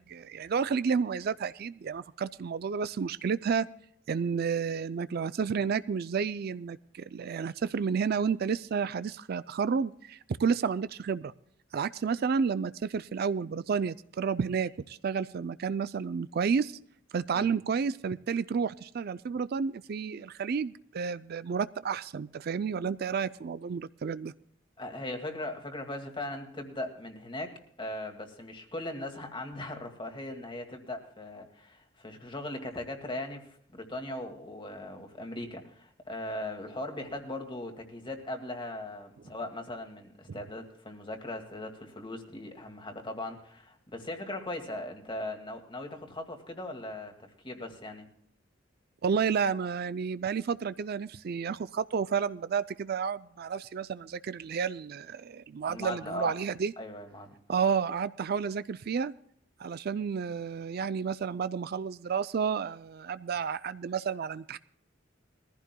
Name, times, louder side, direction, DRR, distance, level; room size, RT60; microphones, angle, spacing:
voice 1, 0.0-3.7 4.1-11.3 11.7-16.8 17.1-24.3 40.3-40.4 49.0-56.7 57.5-59.1 59.6-64.6, right 6 dB, 50° right, 15 dB, 0.4 m, -31 dB
voice 2, 24.8-47.1 47.4-48.1 55.7-56.4 56.8-57.3, left 1 dB, 25° left, 4 dB, 2.0 m, -39 dB
21.5 x 15.0 x 2.2 m, 0.68 s
head